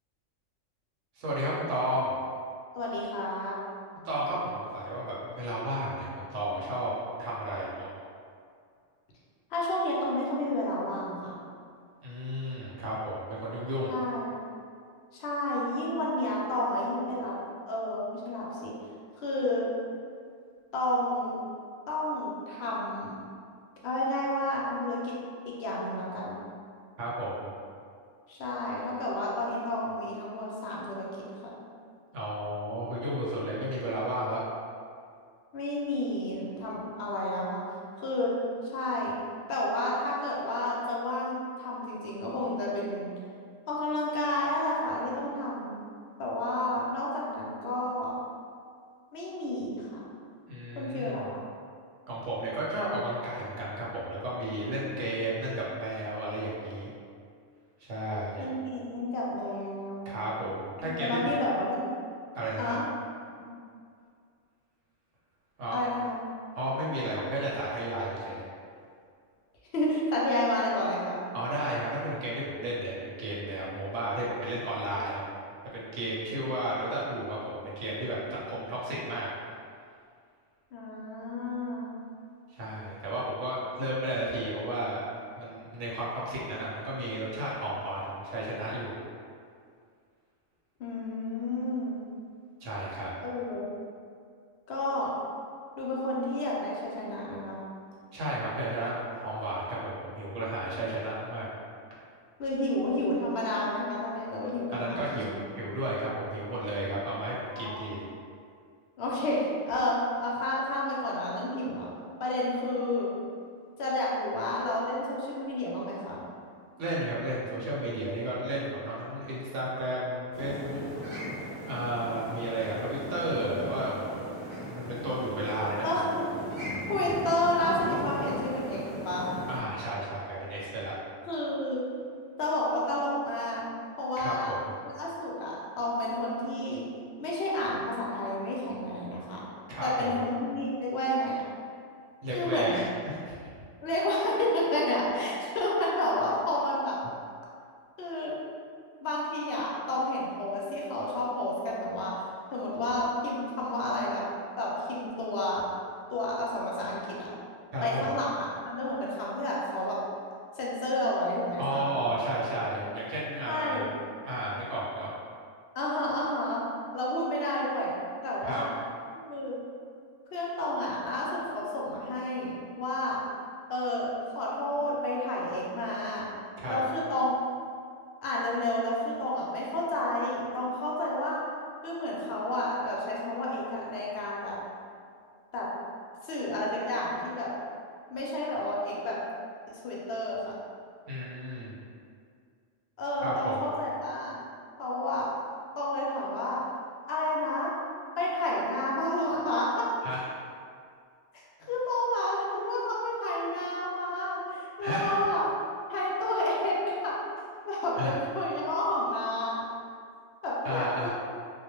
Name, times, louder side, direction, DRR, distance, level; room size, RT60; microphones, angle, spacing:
voice 1, 1.2-2.1 4.0-6.9 7.2-7.9 12.0-13.9 27.0-27.5 32.1-34.4 50.5-51.2 52.1-56.9 57.8-58.5 60.1-61.3 62.3-62.8 65.6-65.8 66.5-68.4 71.3-75.2 75.7-79.3 82.5-85.0 85.4-88.9 92.6-93.1 98.1-101.5 104.7-108.0 116.8-121.1 121.7-124.3 124.7-125.9 129.5-130.9 134.2-134.7 139.7-140.1 142.2-143.5 157.7-158.0 161.6-163.9 164.2-165.1 168.4-168.6 176.6-176.8 191.1-191.7 193.2-193.7 200.0-200.2 204.8-205.2 207.9-208.1 210.6-211.1, right 1 dB, 75° right, -6 dB, 1.0 m, -33 dB
voice 2, 2.7-3.6 9.5-11.3 13.9-14.3 15.1-17.3 17.7-18.7 19.2-19.7 20.7-21.4 21.9-23.2 23.8-25.2 25.5-26.4 28.3-31.6 35.5-37.6 38.0-38.3 38.6-39.2 39.5-43.1 43.7-45.8 46.2-48.2 49.1-50.0 50.7-51.4 58.4-60.2 60.8-61.9 62.6-62.8 63.4-63.5 65.7-66.2 69.7-71.2 80.7-81.9 90.8-92.0 93.2-93.7 94.7-95.1 95.8-97.6 102.4-105.4 107.5-107.8 109.0-111.9 112.2-113.1 113.8-116.2 125.8-126.2 126.9-129.3 131.3-131.8 132.4-133.6 134.0-134.5 135.0-136.8 137.2-139.4 139.8-141.5 142.3-142.8 143.8-147.0 148.0-148.3 149.0-152.1 152.5-154.2 154.6-155.6 156.1-157.3 157.8-160.0 160.6-161.9 163.5-163.9 165.8-166.6 166.9-167.9 168.2-168.7 169.2-169.5 170.3-173.2 173.7-176.3 176.7-177.4 178.2-181.4 181.8-184.6 185.5-185.7 186.2-187.5 188.1-189.2 189.7-190.5 193.0-194.4 194.8-195.3 195.8-196.6 197.1-197.7 198.2-199.9 201.6-205.5 205.9-207.2 207.6-209.7 210.4-211.1, left 1 dB, 65° left, -4 dB, 0.7 m, -30 dB
sound 1, 120.3-129.6, equal, 35° right, 0.4 m, -38 dB
2.3 x 2.0 x 2.9 m, 2.2 s
omnidirectional pair, 1.3 m